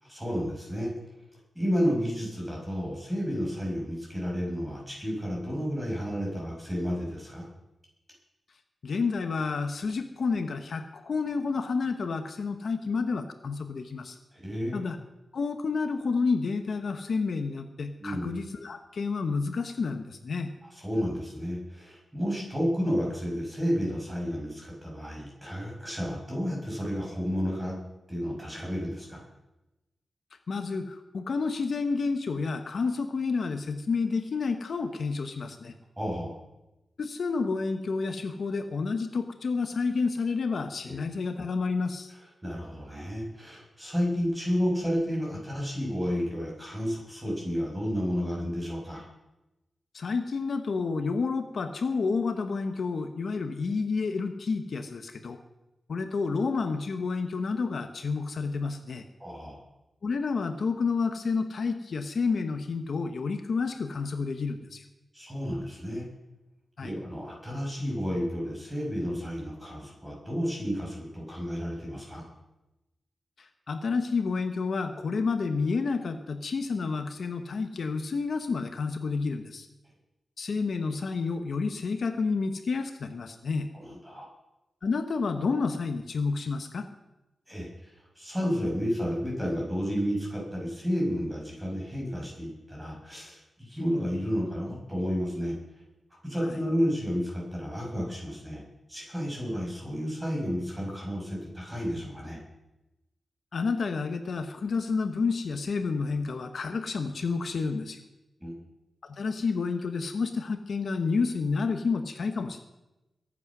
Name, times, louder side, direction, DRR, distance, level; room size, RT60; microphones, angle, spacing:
voice 1, 0.0-0.9 1.5-7.4 14.3-14.8 18.0-18.3 20.7-27.7 28.1-29.2 36.0-36.4 40.8-41.0 42.4-49.0 59.2-59.6 65.1-66.0 66.8-72.3 83.7-84.3 87.5-87.9 88.1-95.5 96.2-98.6 98.9-102.4 108.4-108.5, equal, 10° right, -2 dB, 6.5 m, -31 dB
voice 2, 8.8-14.2 14.7-15.0 15.3-20.5 30.5-35.7 37.0-42.1 49.9-55.4 55.9-59.0 60.0-64.8 66.8-66.9 73.4-79.7 80.4-83.7 84.8-86.9 96.4-96.6 103.5-108.0 109.0-112.6, left 4 dB, 60° left, 7 dB, 1.1 m, -30 dB
22.5 x 8.6 x 6.2 m, 0.97 s
wide cardioid pair, 140°, 0 cm